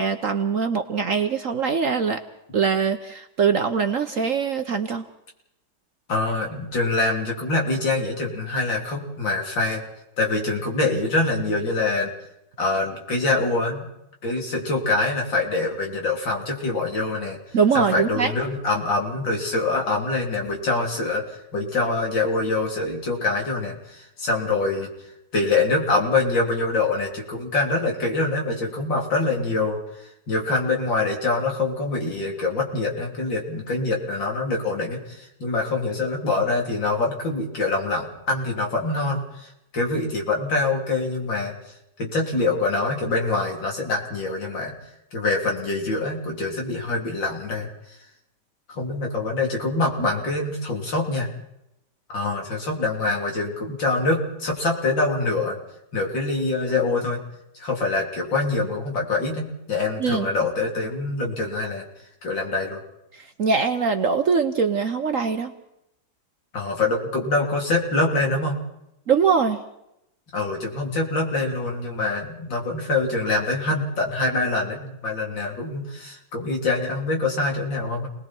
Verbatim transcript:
tầm một ngày cái xong lấy ra là là tự động là nó sẽ thành công. Ờ, trường làm trường cũng làm y chang vậy, trường hay là khúc mà pha, tại vì trường cũng để ý rất là nhiều như là ờ, cái da ua á, cái sữa chua cái là phải để về nhiệt độ phòng trước khi bỏ vô nè, Đúng xong rồi, phải chính đun xác. nước ấm ấm rồi sữa ấm lên nè mới cho sữa mới cho da ua vô, sữa chua cái vô nè, xong rồi tỷ lệ nước ấm bao nhiêu bao nhiêu độ này trường cũng căn rất là kỹ luôn đấy, và trường cũng bọc rất là nhiều nhiều khăn bên ngoài để cho nó không có bị kiểu mất nhiệt á, cái liệt cái nhiệt của nó nó được ổn định ấy. Nhưng mà không hiểu sao lúc bỏ ra thì nó vẫn cứ bị kiểu lòng lỏng, ăn thì nó vẫn ngon, cái vị thì vẫn ra ok, nhưng mà cái chất liệu của nó cái bên ngoài nó sẽ đặc nhiều, nhưng mà cái về phần nhì giữa ấy, của trường sẽ bị hơi bị lỏng đây, không biết là có vấn đề. Trường cũng bọc bằng cái thùng xốp nha, ờ thùng xốp đàng hoàng, và trường cũng cho nước sắp sắp tới đâu nửa nửa cái ly uh, reo thôi, chứ không phải là kiểu quá nhiều mà cũng không phải quá ít đấy. Nhà em thường là Ừ. đổ tới tới lưng chừng hay là kiểu làm đầy luôn? Nhà An là đổ tới lưng chừng rồi, không có đầy đâu. Ờ và cũng cũng đâu có xếp lớp lên đúng không? Đúng rồi. Ừ, trường không xếp lớp lên luôn, nhưng mà nó vẫn fail, trường làm tới hăn tận hai ba lần đấy, vài lần nào cũng cũng y chang nhau, không biết có sai chỗ nào không.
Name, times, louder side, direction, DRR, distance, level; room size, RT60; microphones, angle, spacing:
voice 1, 0.0-2.2 2.5-5.1 17.5-18.3 60.0-60.3 63.1-65.5 69.1-69.6, right 5 dB, 50° right, 7 dB, 1.2 m, -22 dB
voice 2, 6.1-9.8 10.2-12.1 12.6-13.9 14.2-17.4 17.7-21.2 21.5-24.9 25.3-41.5 42.0-44.8 45.1-48.0 48.7-51.3 52.1-55.6 55.9-57.2 57.5-61.9 62.2-62.8 66.5-68.6 70.3-78.1, left 3 dB, 80° left, 0 dB, 4.1 m, -25 dB
30.0 x 20.0 x 4.5 m, 0.85 s
omnidirectional pair, 2.0 m